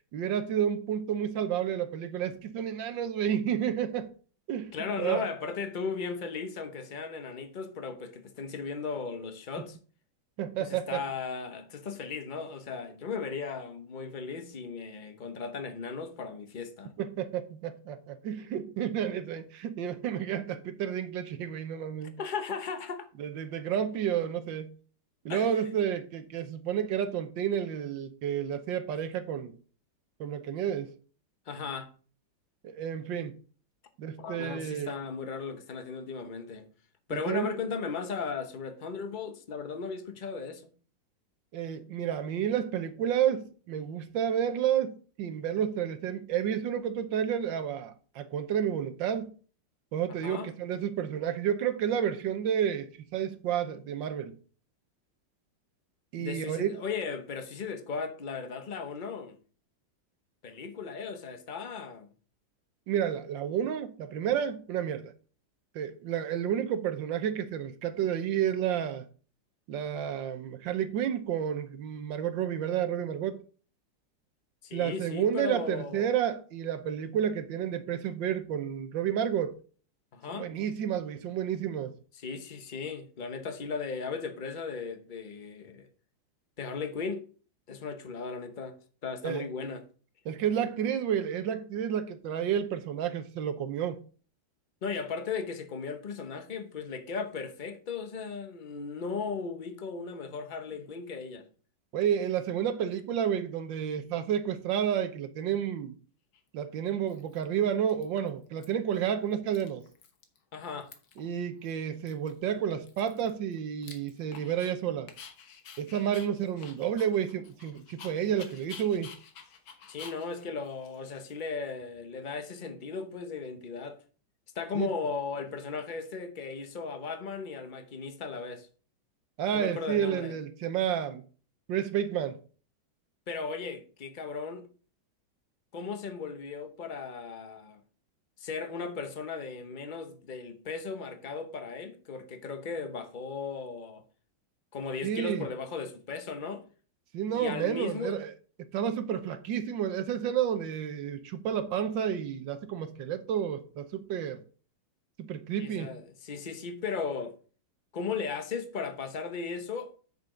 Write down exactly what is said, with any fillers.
Hubiera sido un punto muy salvable de la película. Es que son enanos, güey. Claro, no, aparte tú bien feliz, aunque sean enanitos, pero pues que te estén sirviendo los shots, pues está, tú estás feliz, ¿no? O sea, yo me vería muy feliz si me contratan enanos para mi fiesta. Imagínate a Peter Dinklage, güey, no mames. De, de, de Grumpy o no sé. Y luego este, que, que se supone que era Tontín el, el que le hacía pareja con, con Blancanieves. Ajá. En fin. No, sí Este. está muy raro lo que están haciendo últimamente. Pero bueno, a ver, Hicieron. cuéntame más ah, sobre Thunderbolts. La verdad no había escuchado de eso. Eh, mira, a mí las películas me gusta verlas sin ver los trailers. He, he visto uno que otro trailer a, a contra de mi voluntad. Por eso te digo que Ajá. son de esos personajes. Yo creo que es la versión de Suicide Squad de Marvel. De Y Suicide- ahorita, Oye, pero Suicide Squad, la verdad, la uno, película, ¿eh? O sea, está... mira, la, la uno, la primera, una mierda. Sí, la- el único personaje que se rescate de ahí es la, la Harley Quinn con Margot Robbie, ¿verdad? Robbie Margot. La Sí, sí, segunda y la pero... tercera y la película que tienen de Precious Bird con Robbie Margot son Ajá. buenísimas, güey, son buenísimas. Sí, sí, sí. La neta, sí, la de Aves de Presa de, de, de Harley Quinn es una chulada, la neta. Está, está muy Eh, buena. es que es la actriz, güey, es la actriz la que trae el personaje, se lo comió. No, y aparte de que se comió el personaje, pues le queda perfecto. O sea, no ubico una mejor Harley Quinn que ella. Güey, en la segunda película, güey, donde está secuestrada y que la tienen, la tienen bo- boca arriba, ¿no? O bueno, que la tienen colgada con unas cadenas Ajá. y que se voltea con las patas y se libera ella sola. Esa madre no será un doble, güey, si, si- si fue ella la que lo hizo, güey. Sí, no, es que lo, o sea, sí le, le da ese sentido, pues, de identidad. Está Sí. como el personaje este que hizo a Batman y al maquinista a la vez. No Ah, me el- acuerdo sí, del el, el- nombre. el- se llama Chris Bateman. Pero oye, qué cabrón, cómo se envolvió para ser una persona de menos del peso marcado para él, porque creo que bajó como diez kilos por Sí, debajo de su peso, ¿no? sí, Y no, al menos. mismo, Era- estaba súper flaquísimo. Esa escena donde chupa la panza y la hace como esqueleto, está súper, súper sí, o creepy. sea, sí, sí, sí, pero ¿cómo le haces para pasar de eso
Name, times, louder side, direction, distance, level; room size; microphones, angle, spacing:
voice 1, 0.1-4.1 4.5-5.3 10.4-11.0 17.0-22.2 23.2-24.7 25.2-29.5 30.2-30.9 32.6-33.3 34.0-34.9 37.1-37.5 41.5-49.4 49.9-54.4 56.1-56.8 62.9-65.1 65.7-69.0 69.7-73.4 74.7-79.6 80.3-81.9 89.2-89.5 90.3-94.0 101.9-106.0 106.5-109.8 111.2-115.1 115.8-119.1 124.7-124.9 129.4-131.2 131.7-132.4 145.0-145.5 147.1-148.3 148.7-154.4 155.2-155.9, right 9 dB, 70° right, 1.5 m, -30 dB
voice 2, 4.7-9.8 10.6-16.9 22.2-23.1 25.3-25.5 31.5-31.9 34.2-36.7 37.1-40.7 50.2-50.5 56.2-59.4 60.4-62.1 74.6-76.1 80.1-80.5 82.2-85.9 86.6-87.3 87.7-88.8 89.0-89.8 94.8-101.4 110.5-110.9 119.9-124.0 124.5-128.7 129.5-130.3 133.3-134.7 135.7-137.8 138.4-144.0 144.7-146.6 147.3-148.2 155.6-157.3 157.9-159.9, left 5 dB, 45° left, 0.6 m, -36 dB
Dog, 106.3-106.4 107.1-107.6 107.9-108.7 108.9-109.1 109.3-110.4 110.6-111.3 111.6-111.7 112.1-114.7 115.1-121.7, left 7 dB, 75° left, 1.9 m, -50 dB
8.4 x 6.7 x 3.8 m
omnidirectional pair, 2.2 m